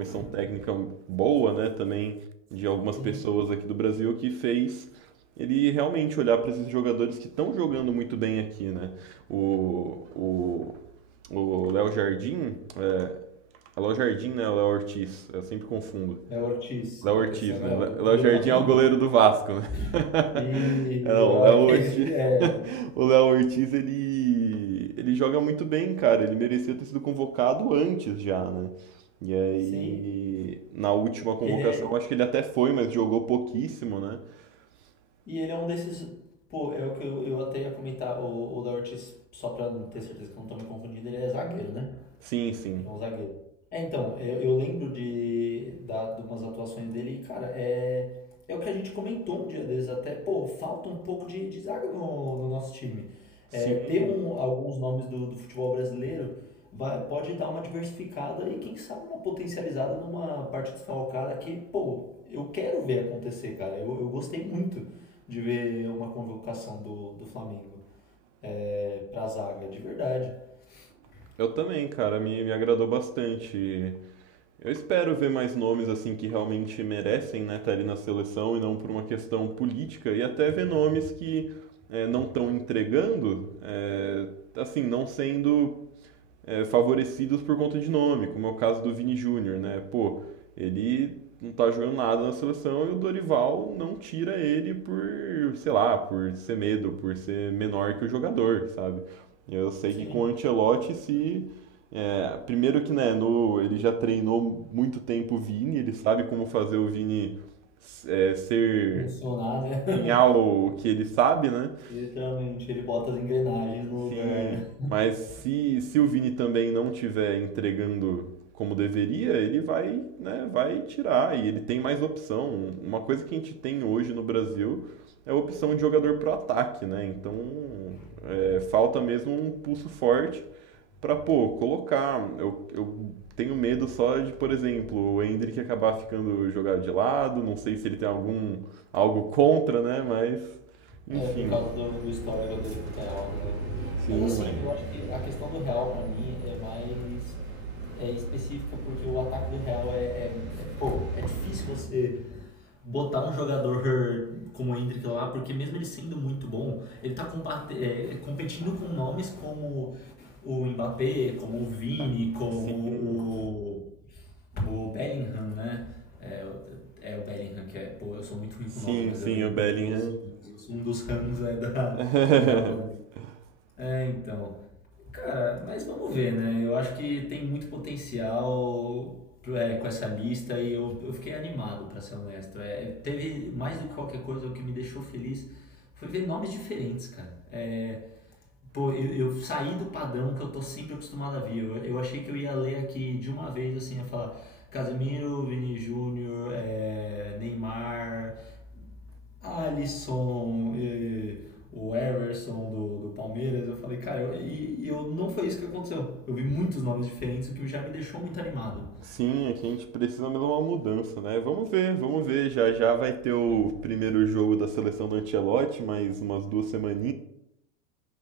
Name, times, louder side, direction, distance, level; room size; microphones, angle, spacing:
voice 1, 0.0-2.2 2.5-4.8 5.4-10.7 11.3-13.2 13.8-16.2 17.0-22.1 22.4-28.7 29.2-34.2 42.2-42.9 53.7-54.0 71.4-74.0 74.6-81.6 81.9-85.8 86.5-90.2 90.6-101.5 101.9-107.4 107.8-109.2 109.9-111.9 114.1-114.6 114.9-115.2 115.4-118.3 118.6-124.8 125.3-130.4 131.0-138.6 138.9-140.5 141.1-141.6 144.0-144.7 162.0-162.1 162.9-163.2 168.9-170.2 172.0-172.8 173.2-173.3 209.1-217.1, right 9 dB, 60° right, 0.6 m, -26 dB
voice 2, 16.3-18.8 19.7-20.0 20.3-22.7 29.7-30.0 31.4-32.0 35.3-36.2 36.5-42.1 42.8-43.3 43.7-48.2 48.5-67.8 68.4-71.3 100.0-100.2 108.9-110.2 111.9-115.0 127.9-128.1 141.1-147.4 147.8-163.8 164.1-173.0 173.8-174.7 175.1-188.2 188.7-198.9 199.4-209.1 209.6-209.7 213.5-213.6, left 2 dB, 25° left, 1.5 m, -32 dB
sound 1, 141.1-151.8, right 2 dB, 25° right, 1.1 m, -35 dB
5.5 x 3.2 x 5.5 m
supercardioid pair, 145°, 40 cm